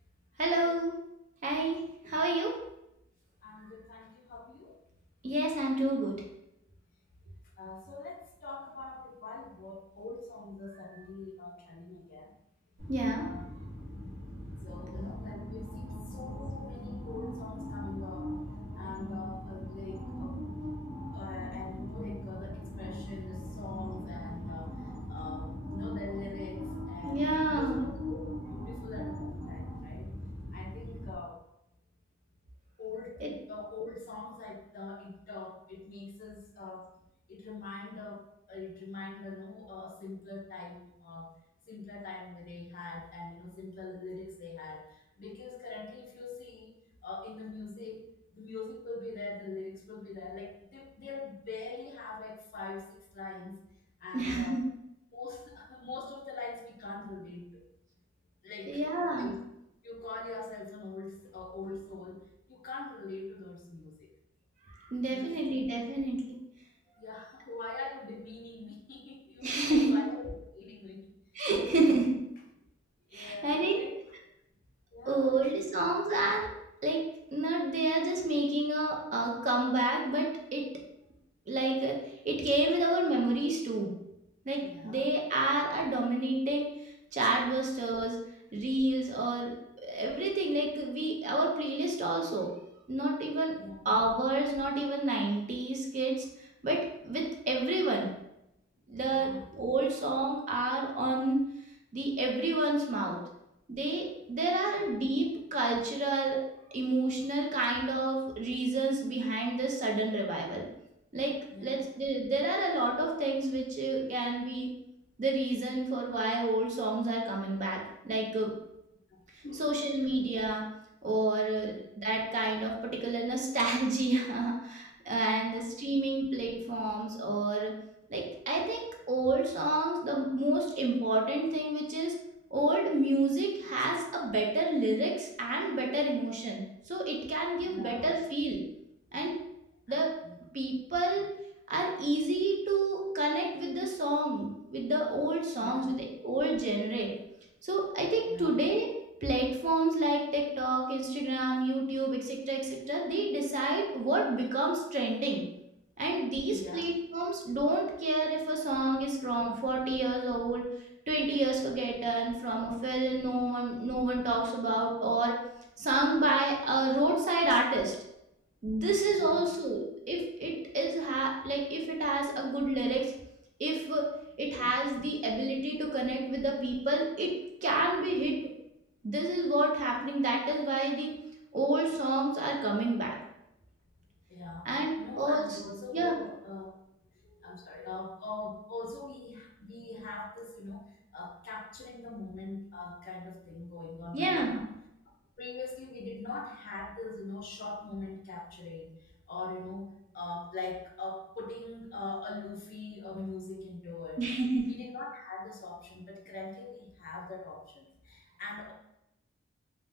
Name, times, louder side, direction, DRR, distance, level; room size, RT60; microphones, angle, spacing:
voice 1, 0.4-0.9 1.4-1.8 2.0-2.5 5.2-6.1 12.9-13.2 27.1-27.9 33.2-33.3 54.1-54.6 58.7-59.3 64.8-66.4 69.4-69.9 71.4-72.2 73.1-73.8 75.1-76.5 76.8-77.0 77.3-80.6 81.5-82.0 82.2-83.9 84.5-86.6 87.1-88.2 88.5-89.5 89.8-92.5 92.9-93.5 93.9-96.3 96.6-98.1 98.9-101.4 101.9-103.2 103.7-106.4 106.7-110.6 111.1-111.3 111.6-114.7 115.2-118.5 119.6-120.6 121.0-121.7 122.0-127.7 128.1-132.1 132.5-138.6 139.1-139.3 139.9-140.1 140.5-141.3 141.7-147.1 147.6-148.9 149.2-155.4 156.0-160.7 161.1-165.4 165.8-168.0 168.6-173.1 173.6-174.1 174.4-177.3 177.6-178.4 179.0-181.1 181.5-183.2 184.6-185.6 185.9-186.2 194.1-194.6 204.2-204.6, right 2 dB, 40° right, 0 dB, 0.5 m, -30 dB
voice 2, 3.4-4.7 7.6-12.3 13.2-13.5 14.6-18.4 18.8-20.4 21.1-24.8 25.1-28.2 28.5-30.1 30.5-31.4 32.8-36.9 37.3-41.3 41.7-44.8 45.2-46.8 47.0-52.9 53.1-53.6 54.0-54.6 55.1-57.7 58.4-58.8 59.2-59.4 59.8-62.2 62.5-64.1 65.1-65.5 67.0-71.0 71.7-72.0 73.1-74.0 74.9-75.5 84.6-85.1 93.6-93.9 99.1-99.5 104.4-104.7 111.5-111.8 119.4-119.7 121.6-121.8 125.4-125.9 133.6-133.7 137.6-138.1 139.9-140.0 140.2-140.4 145.6-145.9 148.3-148.5 156.5-156.9 169.1-169.5 174.6-174.7 184.3-186.7 187.2-190.8 191.1-194.7 195.4-198.9 199.3-199.9 200.1-204.2 204.6-208.7, left 3 dB, 45° left, 1 dB, 0.4 m, -43 dB
sound 1, 12.8-31.1, left 1 dB, 55° right, 0.8 m, -40 dB
3.3 x 2.1 x 2.5 m, 0.82 s
head